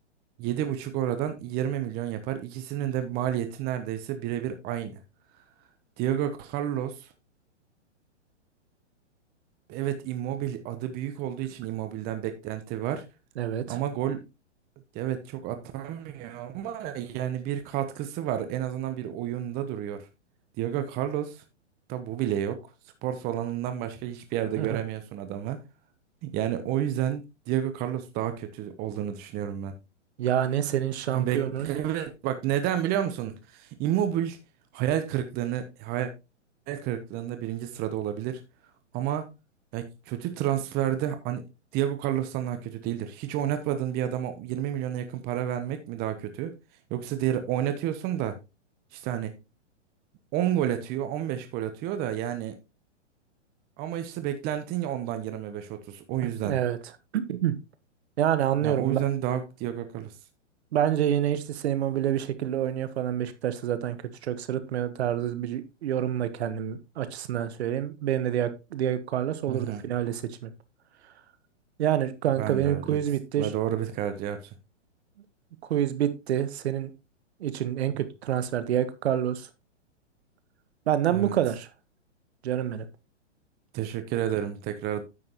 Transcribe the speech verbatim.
yedi buçuk oradan yirmi milyon yapar. İkisinin de maliyeti neredeyse birebir aynı. Diego Carlos, evet, Immobile adı büyük olduğu için Immobile'den beklenti var. Evet. Ama gol, evet, çok atamıyor ama yani bir katkısı var. En azından bir oyunda duruyor. Diego Carlos da bu bile yok. Spor salonundan başka hiçbir yerde Hı hı. göremiyorsun adamı. Yani o yüzden Diego Carlos daha kötü olduğunu düşünüyorum ben. Yani senin Bek şampiyonun evet, bak neden biliyor musun? Immobile hayal kırıklığını hayal kırıklığında birinci sırada olabilir. Ama ya kötü transferde hani Diego Carlos'tan daha kötü değildir. Hiç oynatmadığın bir adama yirmi milyona yakın para vermek mi daha kötü? Yoksa diğer oynatıyorsun da işte hani on gol atıyor, on beş gol atıyor da yani, ama işte beklentin ya ondan yirmi beş otuz. O yüzden. evet. Yani Ya o anlıyorum. Ben, yüzden daha Diego Carlos. bence yine işte Immobile bir şekilde oynuyor falan. Beşiktaş'ta zaten kötü çok sırıtmıyor tarzı bir yorumla kendim açısından söyleyeyim. Benim de Diego, Diego Carlos Hı olurdu hı. finalde seçimim. Yani kanka Ben de benim quiz öyleyiz. bitti. Ve doğru bir tercih yaptın. Quiz bitti. Senin için en kötü transfer Diego Carlos. Benden bu Evet. kadar. Canım benim. Teşekkür ederim tekrar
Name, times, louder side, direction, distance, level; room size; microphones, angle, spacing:
voice 1, 0.4-5.0 6.0-7.1 9.7-13.1 13.7-14.2 14.9-20.1 20.6-21.4 21.9-22.6 23.0-25.6 26.2-29.8 31.1-34.4 34.7-36.1 36.7-38.4 38.9-39.3 39.7-41.4 41.7-46.5 46.9-48.4 48.9-49.3 50.3-52.5 53.8-56.6 58.6-60.1 69.5-69.8 72.4-73.0 73.4-74.4 77.9-78.0 81.1-81.3 83.7-85.0, right 11 dB, 25° right, 0.9 m, -30 dB
voice 2, 13.4-13.8 24.6-24.8 30.2-31.7 56.2-56.8 57.1-57.6 58.2-59.0 60.7-70.5 71.8-73.5 75.7-76.9 77.4-79.5 80.9-81.7 82.4-82.9, right 10 dB, 60° right, 1.4 m, -27 dB
9.8 x 7.7 x 3.0 m
hypercardioid pair, 135°, 36 cm